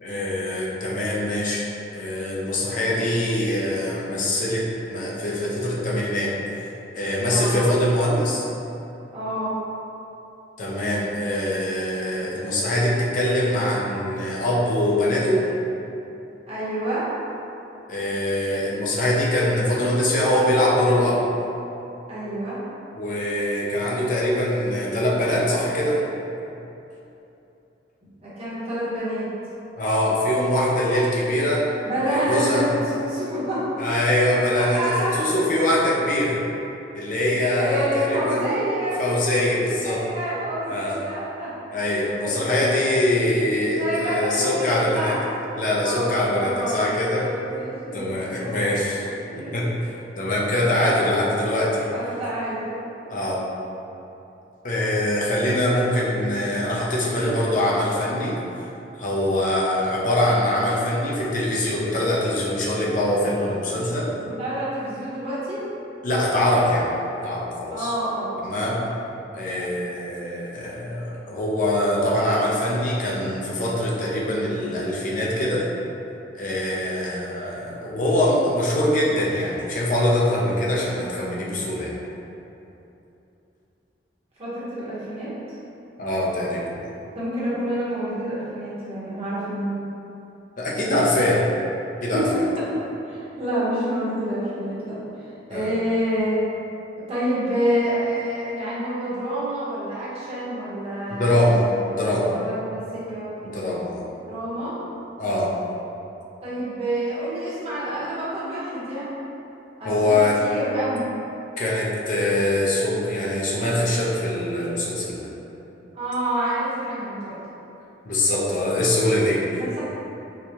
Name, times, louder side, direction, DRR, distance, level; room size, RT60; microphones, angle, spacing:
voice 1, 0.0-1.7 1.9-6.3 6.9-8.4 10.6-15.5 17.9-21.3 23.0-26.0 29.8-31.7 32.0-32.6 33.8-36.4 36.9-38.4 39.0-40.1 40.7-41.0 41.7-45.2 45.5-47.3 47.9-49.1 49.3-51.9 53.1-53.5 54.6-58.4 59.0-64.1 66.0-66.9 67.2-67.9 68.4-68.8 69.3-75.6 76.3-81.9 86.0-86.8 90.6-91.4 92.0-92.2 95.5-95.7 101.1-101.6 101.9-102.3 103.4-104.1 105.2-105.5 109.8-110.4 111.6-115.3 118.1-119.8, left 1 dB, 45° left, -5 dB, 0.6 m, -23 dB
voice 2, 9.1-9.6 16.5-17.1 22.1-22.6 28.2-29.3 31.8-33.6 34.5-35.4 37.6-39.1 39.4-41.5 42.2-42.7 43.7-45.2 45.8-48.7 49.0-49.6 51.9-52.9 64.2-65.6 67.7-68.4 84.4-85.3 87.1-89.7 92.1-92.8 93.0-95.0 95.5-96.4 97.1-101.4 102.3-103.8 104.2-104.7 106.4-109.1 109.8-111.0 115.9-117.4 119.6-119.8, equal, 35° right, -10 dB, 1.0 m, -28 dB
4.7 x 2.2 x 2.8 m, 2.9 s
head